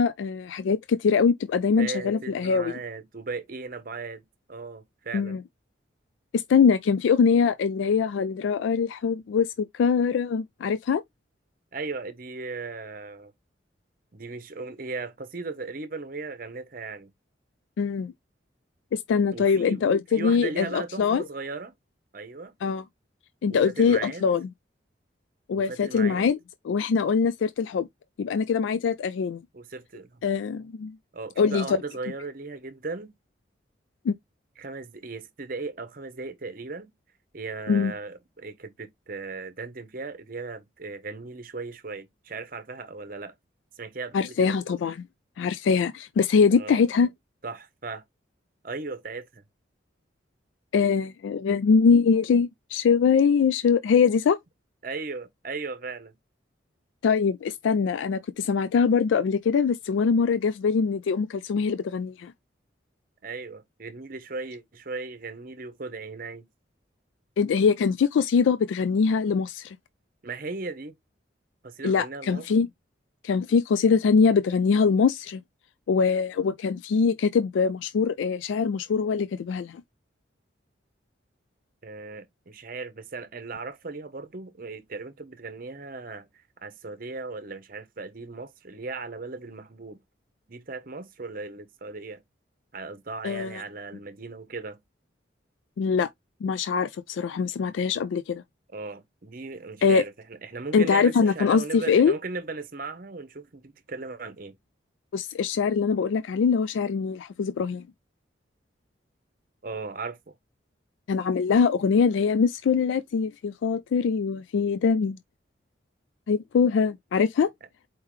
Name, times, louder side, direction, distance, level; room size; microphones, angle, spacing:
voice 1, 0.0-2.7 5.1-5.4 6.3-11.0 17.8-18.1 18.9-21.2 22.6-22.8 23.4-24.5 25.5-26.4 26.6-27.9 28.2-29.4 30.2-31.0 31.4-31.8 34.1-34.2 37.7-37.9 44.1-45.0 45.4-47.1 50.7-54.4 57.0-62.3 67.4-69.8 71.8-72.7 73.2-75.4 75.9-79.8 93.2-93.6 95.8-96.1 96.4-98.4 99.8-100.0 100.7-102.1 105.1-107.8 111.1-115.2 116.3-117.5, left 5 dB, 80° left, 0.3 m, -23 dB
voice 2, 1.8-5.4 11.7-13.3 14.1-17.1 19.3-19.8 20.1-21.7 22.1-22.5 23.5-24.3 25.5-26.2 29.5-30.2 31.1-33.1 34.6-36.9 37.3-43.3 43.8-44.6 46.5-46.9 47.4-48.0 48.6-49.4 54.8-56.2 63.2-66.5 70.2-70.9 71.6-72.5 81.8-86.3 86.6-90.0 90.5-92.2 92.7-94.8 98.7-104.6 109.6-110.3, right 3 dB, 50° right, 0.8 m, -37 dB
4.6 x 3.6 x 3.1 m
head